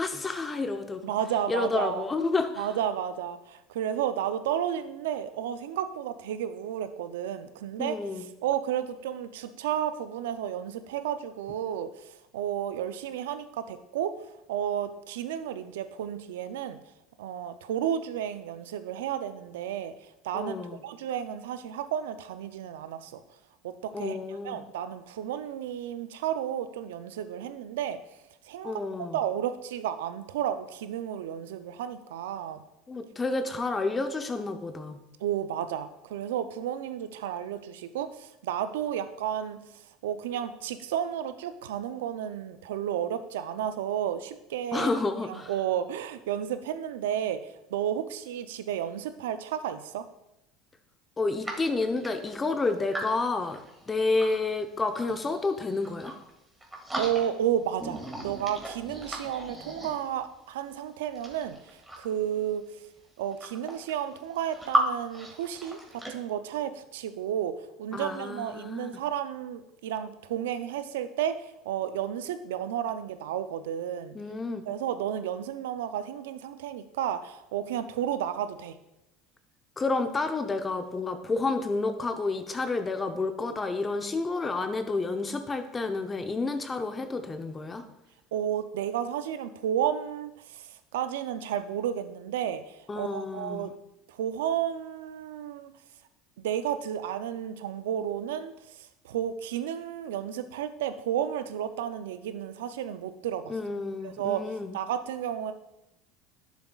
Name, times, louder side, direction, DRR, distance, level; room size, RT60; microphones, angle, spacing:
voice 1, 0.0-1.1 1.5-2.7 7.8-8.2 20.3-20.8 23.9-24.6 28.6-29.2 32.9-35.0 44.7-45.5 51.2-56.2 67.9-68.9 74.1-74.6 79.8-87.8 92.9-93.7 103.5-104.8, left 3 dB, 25° left, 7 dB, 0.7 m, -30 dB
voice 2, 1.0-2.1 2.6-8.0 8.4-14.2 14.5-16.8 17.2-19.9 20.2-20.5 20.8-23.2 23.6-24.2 24.4-28.0 28.5-32.6 35.2-39.6 40.0-44.9 45.3-50.0 57.0-62.7 63.2-71.4 71.7-74.2 74.7-78.8 88.3-93.7 94.1-95.7 96.4-98.5 98.8-103.5 104.0-105.5, right 10 dB, 80° right, 11 dB, 0.5 m, -32 dB
sound 1, 51.4-54.4 54.8-56.3 56.6-57.5 57.8-60.4 61.0-62.2 63.0-63.1 63.3-64.8 65.1-66.1, right 1 dB, 10° right, 2.1 m, -36 dB
11.5 x 7.0 x 2.4 m, 0.89 s
hypercardioid pair, 80°, 0 cm